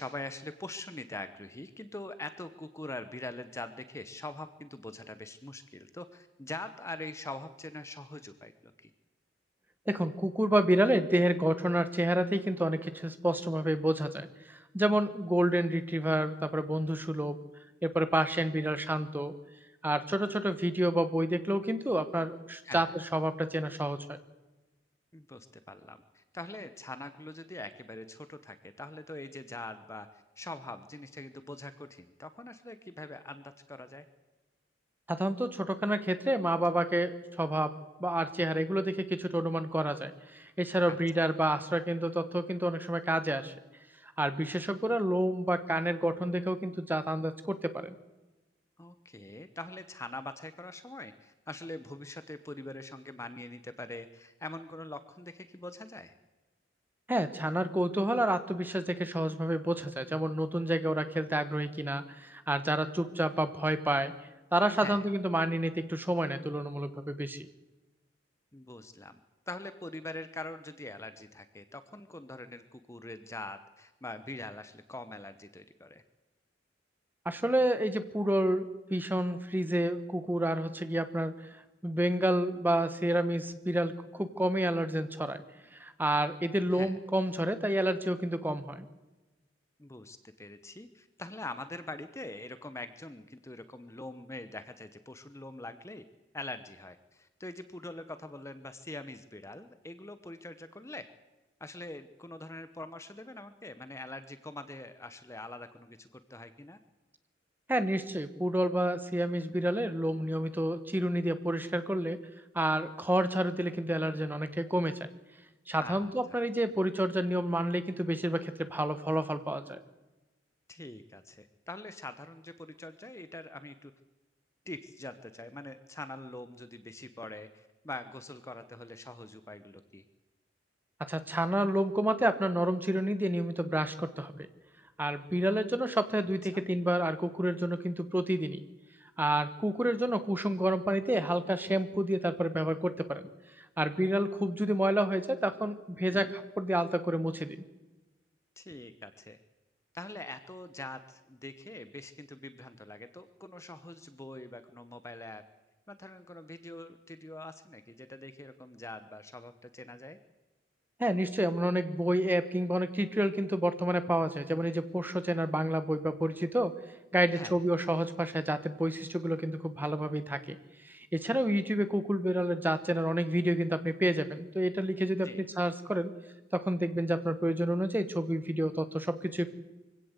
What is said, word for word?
সবাই আসলে পোষ্য নিতে আগ্রহী, কিন্তু এত কুকুর আর বিড়ালের জাত দেখে স্বভাব কিন্তু বোঝাটা বেশ মুশকিল। তো জাত আর এই স্বভাব চেনার সহজ উপায়গুলো কি? দেখুন, কুকুর বা বিড়ালের দেহের গঠন আর চেহারাতেই কিন্তু অনেক কিছু স্পষ্টভাবে বোঝা যায়। যেমন গোল্ডেন রিট্রিভার, তারপরে বন্ধু সুলভ, এরপরে পার্সিয়ান বিড়াল শান্ত। আর ছোট ছোট ভিডিও বা বই দেখলেও কিন্তু আপনার হ্যাঁ, জাতের স্বভাবটা চেনা সহজ হয়। বুঝতে পারলাম। তাহলে ছানাগুলো যদি একেবারে ছোট থাকে, তাহলে তো এই যে জাত বা স্বভাব জিনিসটা কিন্তু বোঝা কঠিন। তখন আসলে কিভাবে আন্দাজ করা যায়? সাধারণত ছোটখানার ক্ষেত্রে মা বাবাকে স্বভাব বা আর চেহারা এগুলো দেখে কিছুটা অনুমান করা যায়। এছাড়াও আচ্ছা, ব্রিডার বা আশ্রয়কেন্দ্র তথ্য কিন্তু অনেক সময় কাজে আসে। আর বিশেষজ্ঞরা লোম বা কানের গঠন দেখেও কিন্তু জাত আন্দাজ করতে পারেন। ওকে। তাহলে ছানা বাছাই করার সময় আসলে ভবিষ্যতে পরিবারের সঙ্গে মানিয়ে নিতে পারে এমন কোনো লক্ষণ দেখে কি বোঝা যায়? হ্যাঁ, ছানার কৌতূহল আর আত্মবিশ্বাস দেখে সহজভাবে বোঝা যায়। যেমন নতুন জায়গায় ওরা খেলতে আগ্রহী কিনা। আর যারা চুপচাপ বা ভয় পায়, তারা হ্যাঁ, সাধারণত কিন্তু মানিয়ে নিতে একটু সময় নেয় তুলনামূলকভাবে বেশি। বুঝলাম। তাহলে পরিবারের কারোর যদি অ্যালার্জি থাকে, তখন কোন ধরনের কুকুরের জাত বা বিড়াল আসলে কম অ্যালার্জি তৈরি করে? আসলে এই যে পুডল, পিসন, ফ্রিজে কুকুর আর হচ্ছে গিয়ে আপনার বেঙ্গল বা সিরামিস বিড়াল খুব কমই অ্যালার্জেন ছড়ায়। আর এদের লোম হ্যাঁ, কম ঝরে, তাই অ্যালার্জিও কিন্তু কম হয়। বুঝতে পেরেছি। তাহলে আমাদের বাড়িতে এরকম একজন কিন্তু এরকম লোমে দেখা যায় যে পশুর লোম লাগলেই অ্যালার্জি হয়। তো এই যে পুডলের কথা বললেন বা সিয়ামিজ বিড়াল, এগুলো পরিচর্যা করলে আসলে কোন ধরনের পরামর্শ দেবেন আমাকে? মানে অ্যালার্জি কমাতে আসলে আলাদা কোনো কিছু করতে হয় কিনা? হ্যাঁ, নিশ্চয়ই। পুডল বা সিয়ামিজ বিড়ালের লোম নিয়মিত চিরুনি দিয়ে পরিষ্কার করলে আর খড় ঝাড়ু দিলে কিন্তু অ্যালার্জেন অনেকটাই কমে যায়। সাধারণত আচ্ছা, আপনার এই যে পরিচর্যার নিয়ম মানলেই কিন্তু বেশিরভাগ ক্ষেত্রে ভালো ফলাফল পাওয়া যায়। ঠিক আছে। তাহলে সাধারণ যে পরিচর্যা এটার আমি একটু টিপস জানতে চাই। মানে ছানার লোম যদি বেশি পড়ে বা গোসল করাতে হলে সহজ উপায়গুলো কি? আচ্ছা, ছানার লোম কমাতে আপনার নরম চিরুনি দিয়ে নিয়মিত ব্রাশ করতে হবে। আর বিড়ালের জন্য সপ্তাহে দুই আচ্ছা, থেকে তিন বার, আর কুকুরের জন্য কিন্তু প্রতিদিনই। আর কুকুরের জন্য কুসুম গরম পানিতে হালকা শ্যাম্পু দিয়ে তারপরে ব্যবহার করতে পারেন। আর বিড়াল খুব যদি ময়লা হয়ে যায়, তখন ভেজা হুম, কাপড় দিয়ে আলতা করে মুছে দিন। ঠিক আছে। তাহলে এত জাত দেখে বেশ কিন্তু বিভ্রান্ত লাগে। তো কোনো সহজ বই বা কোনো মোবাইল অ্যাপ বা ধরেন কোনো ভিডিও-টিডিও আছে নাকি যেটা দেখে এরকম জাত বা স্বভাবটা চেনা যায়? হ্যাঁ, নিশ্চয়ই। এমন অনেক বই, অ্যাপ কিংবা অনেক টিউটোরিয়াল কিন্তু বর্তমানে পাওয়া যায়। যেমন এই যে পোষ্য চেনার বাংলা বই বা পরিচিত গাইডের হ্যাঁ, ছবি ও সহজ ভাষায় জাতের বৈশিষ্ট্যগুলো কিন্তু খুব ভালোভাবেই থাকে। এছাড়াও YouTube এ কুকুর বেড়ালের জাত চেনার অনেক ভিডিও কিন্তু আপনি পেয়ে যাবেন। তো এটা লিখে যদি জি। আপনি সার্চ করেন, তখন দেখবেন যে আপনার প্রয়োজন অনুযায়ী ছবি, ভিডিও, তথ্য সবকিছুই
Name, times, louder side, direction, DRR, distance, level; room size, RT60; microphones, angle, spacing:
voice 1, 0.0-8.9 22.6-22.9 25.1-34.0 40.9-41.3 48.8-56.1 64.8-65.0 68.5-69.2 69.5-76.0 86.7-86.9 89.8-96.0 96.3-101.1 101.6-106.8 115.8-116.4 120.7-123.9 124.7-130.0 136.5-136.6 146.1-146.3 148.6-149.4 149.9-155.4 155.9-160.2 167.3-167.5 175.2-175.4, left 2 dB, 15° left, 11 dB, 0.9 m, -44 dB
voice 2, 9.9-17.4 17.8-19.3 19.8-22.9 23.1-24.1 35.1-37.7 38.0-43.5 44.2-47.9 57.1-64.1 64.5-67.5 77.2-81.3 81.8-85.4 85.8-88.8 107.7-112.2 112.5-115.0 115.7-119.8 131.1-134.5 135.0-138.6 139.2-143.2 143.8-147.6 161.0-166.7 167.1-170.6 170.9-176.1 176.5-179.5, right 1 dB, 10° right, 11 dB, 1.2 m, -29 dB
24.0 x 16.5 x 8.1 m, 1.1 s
head